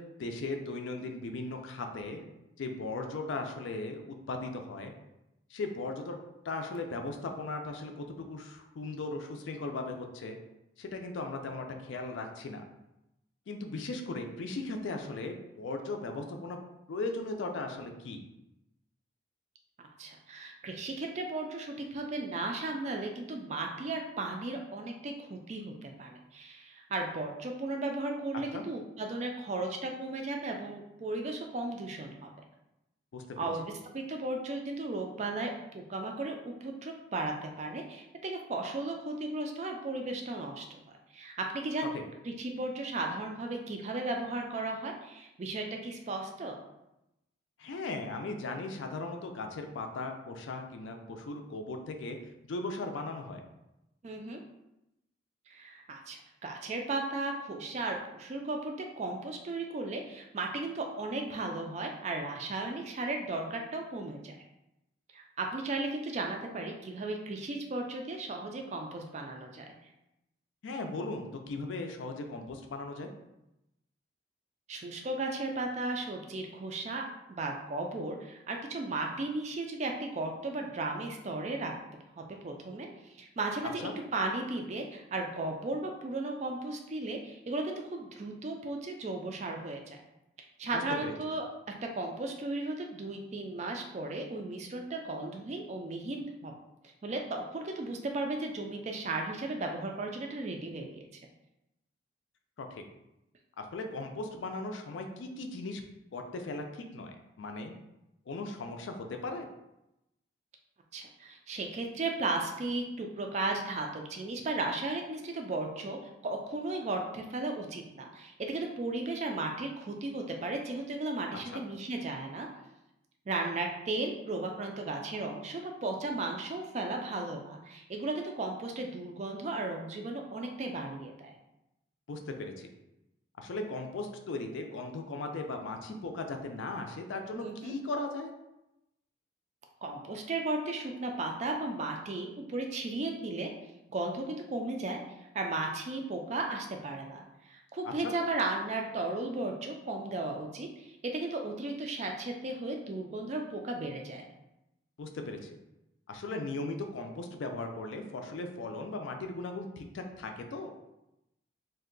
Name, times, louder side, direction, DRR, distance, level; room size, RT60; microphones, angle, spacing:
voice 1, 0.0-2.3 2.6-4.0 4.3-4.9 5.5-6.2 6.4-10.4 10.8-12.6 13.5-16.6 16.9-18.2 28.5-28.6 33.1-33.5 47.6-52.2 52.5-53.4 70.6-73.1 83.6-83.9 90.7-91.1 102.6-102.8 103.6-105.8 106.1-107.7 108.3-109.5 121.3-121.6 132.1-132.7 133.4-138.3 147.9-148.1 155.0-155.5 156.1-160.7, left 3 dB, 75° left, 4 dB, 0.4 m, -38 dB
voice 2, 19.8-32.3 33.4-33.6 33.9-41.9 42.2-46.6 54.0-54.4 55.5-64.4 65.1-69.6 74.7-77.0 77.3-81.7 82.2-90.0 90.6-96.5 97.0-101.0 110.9-122.5 123.3-131.3 137.4-137.7 139.8-143.5 143.9-154.3, right 2 dB, 35° right, 3 dB, 0.3 m, -35 dB
2.6 x 2.2 x 3.7 m, 0.89 s
head